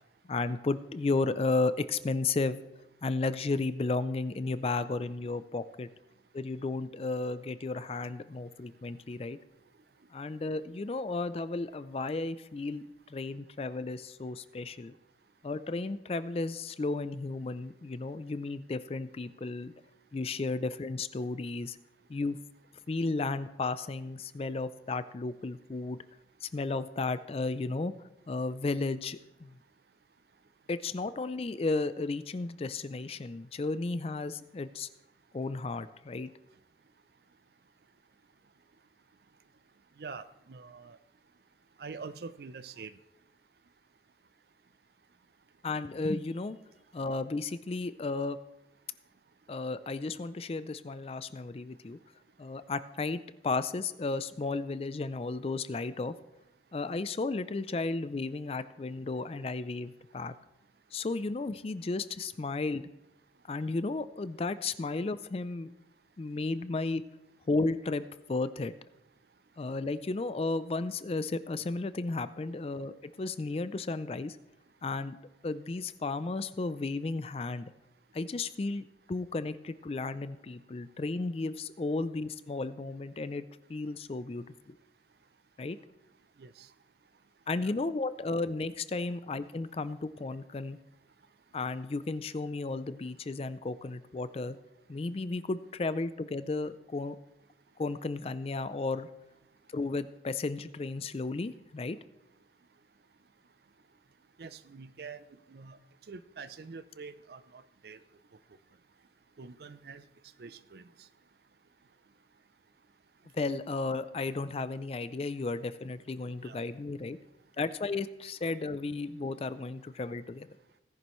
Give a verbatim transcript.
and put your uh, expensive and luxury belonging in your bag or in your pocket where you don't uh, get your hand more frequently, right? And uh, you know, uh, Dhaval, uh, why I feel train travel is so special. Uh, train travel is slow and human. You know, you meet different people, you share different stories, you f- feel land passing, smell of that local food, smell of that, uh, you know, uh, village. It's not only uh, reaching the destination, journey has its own heart, right? Yeah, uh, I also feel the same. And uh, you know, uh, basically, uh, uh, I just want to share this one last memory with you. Uh, at night, passes a small village and all those light off. Uh, I saw a little child waving at window, and I waved back. So you know, he just smiled, and you know that smile of him made my whole trip worth it. Uh, like you know, uh, once a, si- a similar thing happened. Uh, it was near to sunrise, and uh, these farmers were waving hand. I just feel too connected to land and people. Train gives all these small moments, and it feels so beautiful, right? Yes. And you know what? Uh, next time I can come to Konkan, and you can show me all the beaches and coconut water. Maybe we could travel together, Ko- Konkan Kanya, or through with passenger train slowly, right? Yes, we can. Uh, actually, passenger train are not there for Konkan. Konkan has express trains. Well, uh, I don't have any idea. You are definitely going to Yeah. guide me, right? That's why I said uh, we both are going to travel together.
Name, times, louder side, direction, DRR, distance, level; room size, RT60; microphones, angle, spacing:
voice 1, 0.3-2.6 3.0-5.9 6.3-9.4 10.1-14.9 15.4-19.7 20.1-21.8 22.1-22.4 22.9-26.0 26.4-27.9 28.3-29.6 30.7-34.9 35.3-36.3 45.6-46.6 46.9-48.4 49.5-52.0 52.4-56.1 56.7-60.3 60.9-62.9 63.5-65.7 66.2-67.0 67.5-68.0 68.3-68.7 69.6-74.4 74.8-75.2 75.4-77.7 78.1-83.4 83.7-84.8 85.6-85.8 87.5-90.8 91.5-94.6 94.9-97.2 97.8-99.1 99.7-102.0 113.3-117.2 117.6-120.5, left 3 dB, 30° left, 14 dB, 0.4 m, -33 dB
voice 2, 40.0-41.0 41.8-42.9 86.4-86.7 87.6-87.7 104.4-105.8 106.1-108.0 109.4-110.0 110.4-110.8 116.4-116.6, right 4 dB, 55° right, 14 dB, 0.5 m, -45 dB
17.0 x 10.5 x 3.1 m, 0.97 s
head